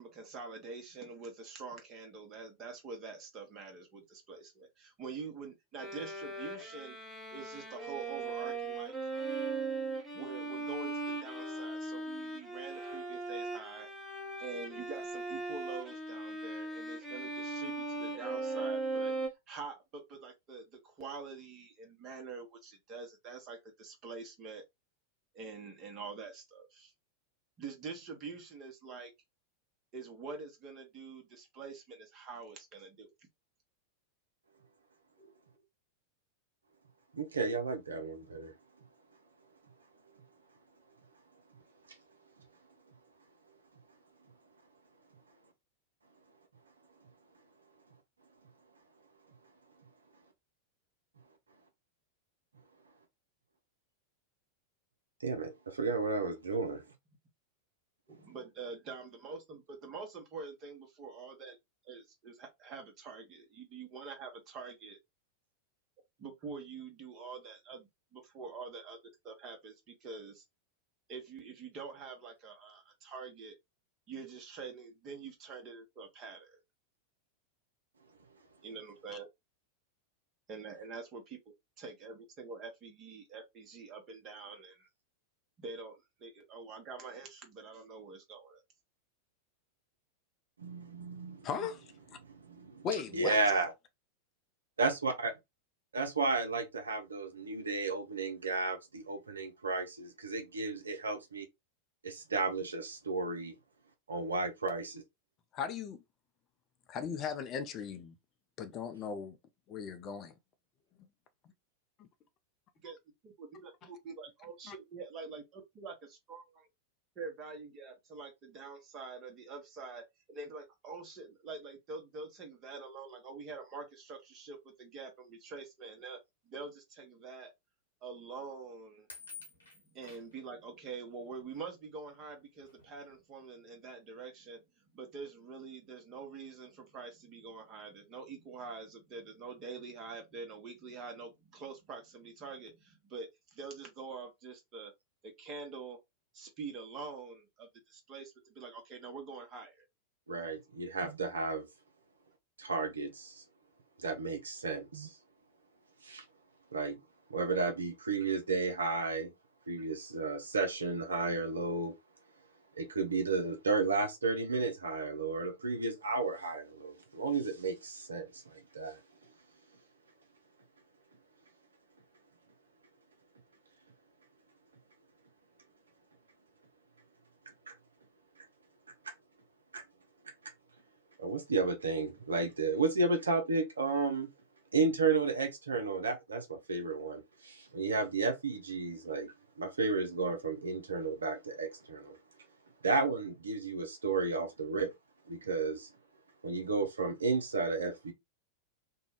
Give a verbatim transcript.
a consolidation with a strong candle, that that's where that stuff matters with displacement. When you when now distribution is just the whole overarching, like we're we're going to the downside. So we, we ran the previous day's high, and you got some equal lows down there, and it's gonna distribute to the downside, but hot but but like the the quality and manner in which it does it, that's like the displacement and and all that stuff. This distribution is like is what it's gonna do. Displacement is how it's gonna do it. Okay, I like that one better. Damn it! I forgot what I was doing. But uh, Dom, the most but the most important thing before all that is is ha- have a target. You you want to have a target before you do all that uh, before all that other stuff happens, because if you if you don't have like a, a a target, you're just trading. Then you've turned it into a pattern. You know what I'm saying? And that, and that's where people take every single F E G F E G up and down, and they don't. They oh, I got my entry, but I don't know where it's going. Huh? Wait, what? Yeah, that's why. That's why I like to have those new day opening gaps, the opening prices, because it gives it helps me establish a story on why prices. How do you how do you have an entry but don't know where you're going? Because people do that, people be like, oh shit, yeah, like like they'll see like a strong fair value gap to like the downside or the upside, and they'd be like, oh shit, like like they'll they'll take that alone, like, oh, we had a market structure shift with the gap and retracement, and they'll, they'll just take that alone and be like, okay, well, we're, we must be going higher because the pattern formed in, in that direction. But there's really there's no reason for price to be going higher. There's no equal highs up there. There's no daily high up there. No weekly high. No close proximity target. But they'll just go off just the the candle speed alone of the displacement to be like, okay, no, we're going higher. Right. You have to have targets that make sense. Like whether that be previous day high, previous uh, session high or low. It could be the third last thirty minutes high or low, or the previous hour high or low. As long as it makes sense like that. Oh, what's the other thing? Like the what's the other topic? Um, internal to external. That that's my favorite one. When you have the F E Gs, like my favorite is going from internal back to external. That one gives you a story off the rip, because when you go from inside of F E G,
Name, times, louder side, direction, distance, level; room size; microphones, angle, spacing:
voice 1, 0.0-6.9 7.3-8.9 10.1-13.9 14.4-19.1 19.5-24.6 25.3-26.9 27.6-29.1 29.9-33.1 35.2-35.6 58.1-61.5 61.8-65.0 66.2-69.0 69.2-70.4 71.1-73.5 74.1-76.6 78.6-79.3 80.5-81.4 81.8-84.9 85.6-88.6 112.8-113.0 113.2-116.7 117.2-126.2 126.4-127.5 128.0-129.1 129.9-134.6 134.9-144.9 145.2-146.0 146.3-149.8, right 4 dB, 35° right, 1.0 m, -46 dB
Bowed string instrument, 5.8-19.3, right 3 dB, 5° right, 1.1 m, -38 dB
voice 2, 37.1-38.5 55.2-56.8 90.6-91.5 92.3-92.9 93.1-93.7 94.8-95.3 95.9-101.5 102.0-103.5 104.1-104.9 150.3-151.7 152.6-153.4 154.0-155.2 156.0-156.2 156.7-157.0 157.3-159.3 159.7-161.9 162.7-169.0 177.7-177.8 179.0-179.1 179.7-179.8 180.2-180.5 181.2-184.3 184.7-192.2 192.8-194.9 195.3-195.9 196.4-198.1, right 3 dB, 75° right, 0.6 m, -33 dB
voice 3, 91.4-91.9 92.8-93.4 105.5-106.0 106.9-108.1 108.6-109.4 109.7-110.3 112.0-112.1 114.7-114.8, left 6 dB, 35° left, 0.5 m, -38 dB
sound 1, 129.1-130.3 131.4-131.6 132.3-132.4 132.6-133.0, left 4 dB, 75° left, 1.1 m, -50 dB
2.6 x 2.2 x 3.1 m
figure-of-eight pair, 90°, 0 cm